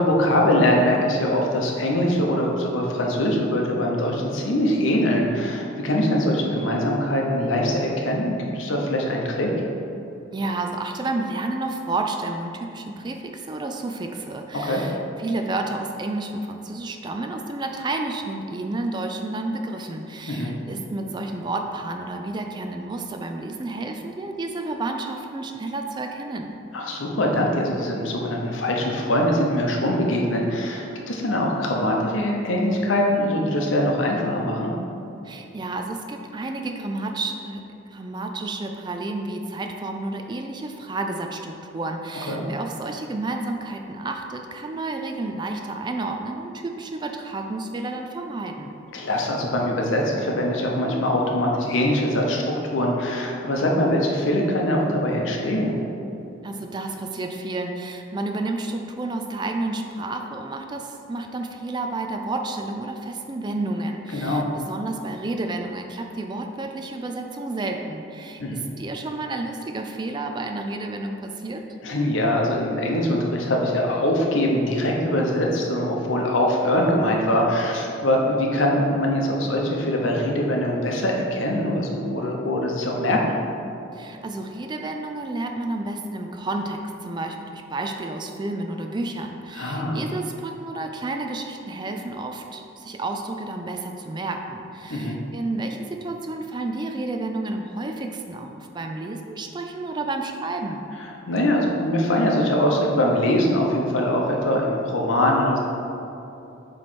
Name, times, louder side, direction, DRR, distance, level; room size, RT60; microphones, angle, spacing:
voice 1, 0.0-9.5 14.6-14.8 20.3-20.5 26.7-34.7 42.2-42.4 48.9-55.7 64.1-64.5 68.4-68.7 71.8-83.4 89.5-90.0 94.9-95.2 101.0-105.6, left 1 dB, 85° left, 0 dB, 0.9 m, -22 dB
voice 2, 10.3-26.5 35.2-37.6 37.9-48.7 56.4-71.6 83.9-100.8, right 2 dB, 25° right, 4 dB, 0.3 m, -31 dB
7.4 x 3.2 x 4.2 m, 2.8 s
head